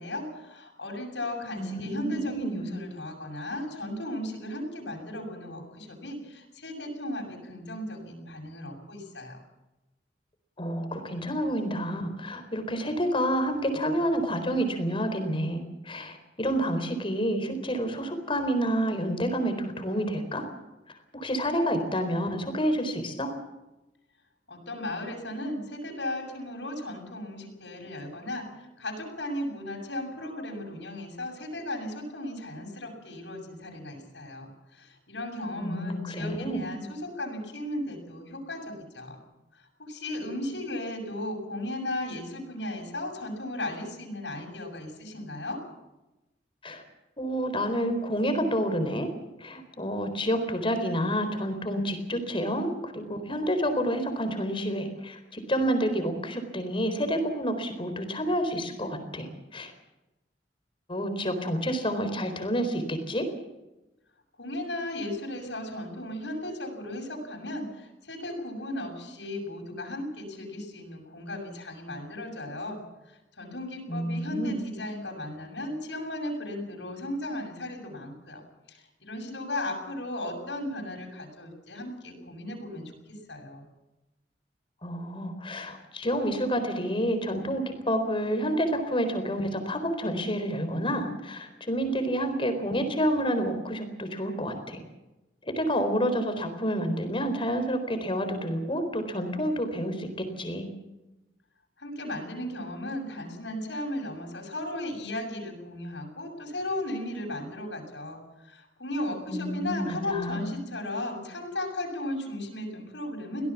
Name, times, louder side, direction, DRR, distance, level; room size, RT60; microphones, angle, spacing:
voice 1, 0.0-9.4 24.5-39.2 39.5-45.6 64.4-72.8 73.1-78.4 78.7-83.6 101.8-113.5, left 1 dB, 85° left, 2 dB, 7.1 m, -36 dB
voice 2, 1.6-2.7 10.6-20.5 21.1-23.3 35.6-36.6 46.6-46.8 47.2-49.1 49.4-59.7 60.9-63.3 73.9-74.6 84.8-94.8 95.4-100.7 109.3-110.6, equal, 30° left, 7 dB, 4.2 m, -29 dB
23.5 x 18.0 x 7.3 m, 1.0 s
head